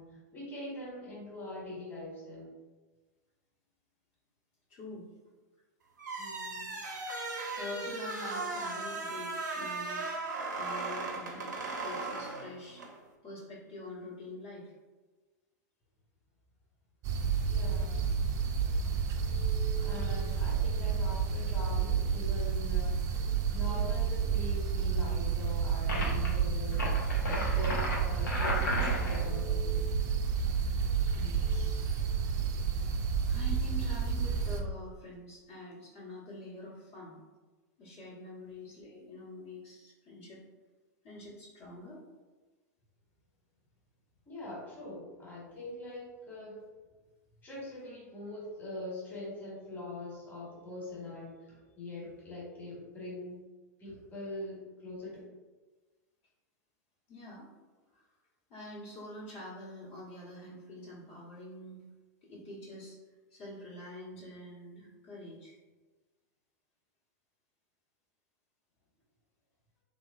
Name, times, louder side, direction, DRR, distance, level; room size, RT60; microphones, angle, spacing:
voice 1, 0.0-2.5 6.2-6.8 17.5-18.2 19.8-23.0 23.5-29.7 38.4-38.5 44.3-46.6 47.4-53.4 53.8-55.2, left 2 dB, 20° left, -5 dB, 1.4 m, -43 dB
voice 2, 4.7-5.1 7.2-10.0 10.6-12.8 13.2-14.7 31.1-31.8 32.5-32.6 33.3-37.2 37.8-40.4 41.0-42.0 57.1-57.5 57.9-58.1 58.5-61.8 62.3-63.0 63.3-65.5, left 1 dB, 50° left, -8 dB, 1.2 m, -46 dB
sound 1, 6.0-13.0, right 3 dB, 80° right, 0.6 m, -37 dB
sound 2, 17.0-34.6, right 6 dB, 35° right, 0.4 m, -30 dB
sound 3, 25.9-26.3 26.7-29.2, left 1 dB, 80° left, 0.9 m, -34 dB
3.1 x 3.0 x 2.4 m, 1.3 s
hypercardioid pair, 100°, 10 cm